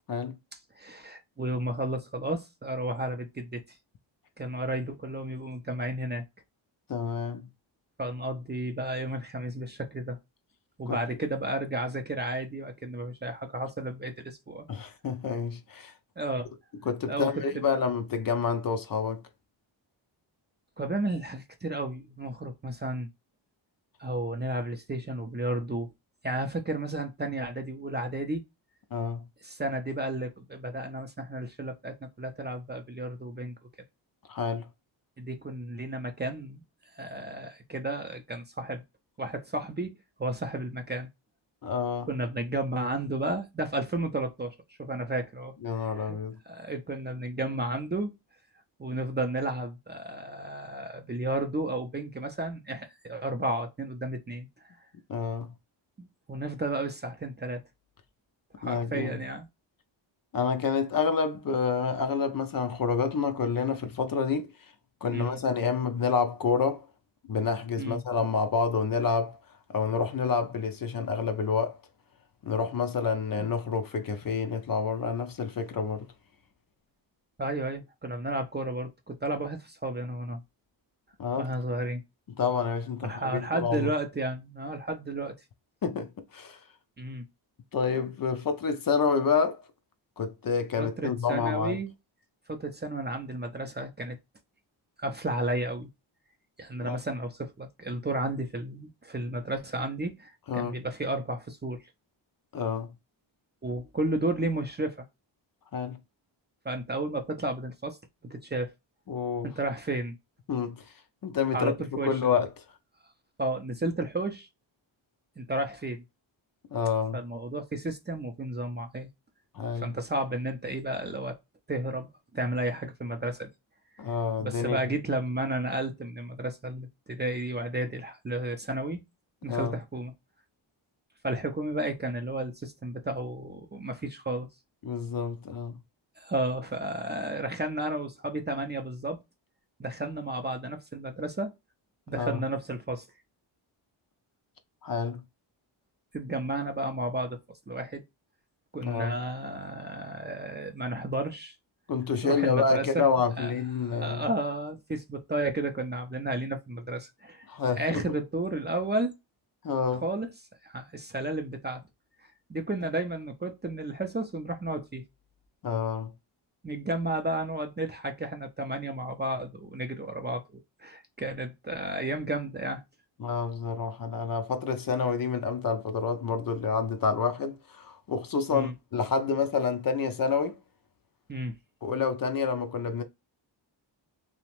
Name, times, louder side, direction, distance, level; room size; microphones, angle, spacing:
voice 1, 0.8-3.6 4.4-6.2 8.0-10.2 10.8-14.7 16.2-16.5 17.1-17.8 20.8-23.1 24.0-25.9 26.2-28.4 29.4-33.5 35.2-36.6 36.9-38.8 39.2-39.9 40.2-41.1 42.1-46.2 46.5-48.1 48.8-54.5 56.0-57.6 58.6-59.5 65.1-65.4 67.8-68.0 73.4-73.5 77.4-80.4 81.4-82.0 83.0-85.3 87.0-87.2 90.8-91.9 92.5-94.2 95.0-95.9 96.6-101.8 103.6-105.1 106.6-108.0 108.3-108.7 109.4-110.1 111.5-112.2 113.4-114.5 115.4-116.0 117.1-119.1 119.7-121.4 121.7-122.1 122.3-123.5 124.0-124.1 124.4-129.0 129.4-130.1 131.2-134.5 136.2-139.2 139.8-141.5 142.1-143.1 146.1-147.4 147.7-148.0 148.7-151.6 152.2-153.0 153.4-153.5 153.8-157.4 157.8-159.1 159.9-160.3 160.6-161.8 162.5-165.0 166.6-170.4 170.8-172.8 178.5-178.7 181.3-181.5, right 1 dB, 20° right, 0.4 m, -32 dB
voice 2, 6.9-7.5 10.9-11.0 14.7-15.9 16.9-19.2 28.9-29.2 34.3-34.7 41.6-42.1 45.6-46.4 55.1-55.5 58.6-59.2 60.3-64.5 65.0-66.8 67.3-69.4 69.7-71.8 72.4-76.1 81.2-81.5 82.4-83.9 85.8-86.6 87.7-89.6 90.2-91.8 96.8-97.0 100.5-100.8 102.5-102.9 105.7-106.0 109.1-109.5 110.5-110.8 111.2-111.8 112.0-112.5 116.7-117.2 119.5-119.9 124.0-124.8 129.5-129.7 134.8-135.8 142.1-142.4 144.8-145.2 148.8-149.1 151.9-154.2 157.5-158.0 159.6-160.0 165.6-166.1 173.2-180.6 181.8-183.0, left 5 dB, 45° left, 0.5 m, -28 dB
2.8 x 2.1 x 2.9 m
cardioid pair, 70°, 49 cm